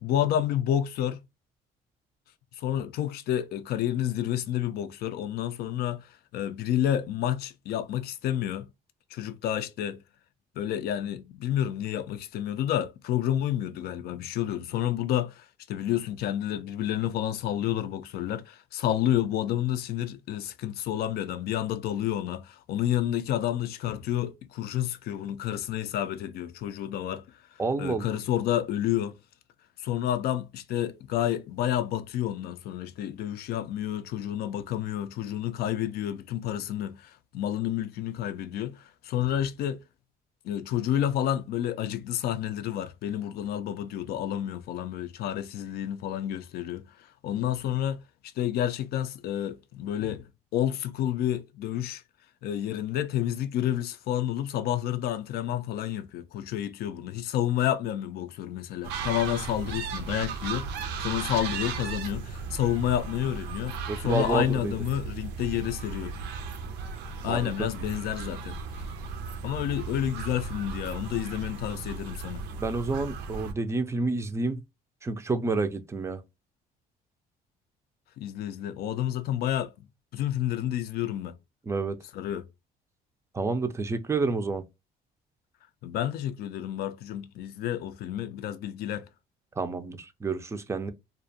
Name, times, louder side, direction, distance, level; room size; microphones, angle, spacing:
voice 1, 0.0-1.2 2.6-8.7 9.1-10.0 10.6-27.2 27.8-29.2 29.8-39.8 40.4-46.8 47.2-48.0 48.4-50.3 50.5-52.0 52.4-66.1 67.2-68.6 69.4-72.4 78.2-79.7 80.1-81.4 82.1-82.5 85.8-89.1, left 11 dB, 70° left, 0.4 m, -30 dB
voice 2, 27.6-28.1 63.9-64.7 67.3-67.7 72.5-74.6 75.0-76.2 81.7-82.0 83.3-84.6 89.6-90.9, right 3 dB, 15° right, 0.4 m, -29 dB
sound 1, 58.8-73.5, right 5 dB, 85° right, 0.5 m, -36 dB
2.4 x 2.2 x 2.6 m
cardioid pair, 110°, 17 cm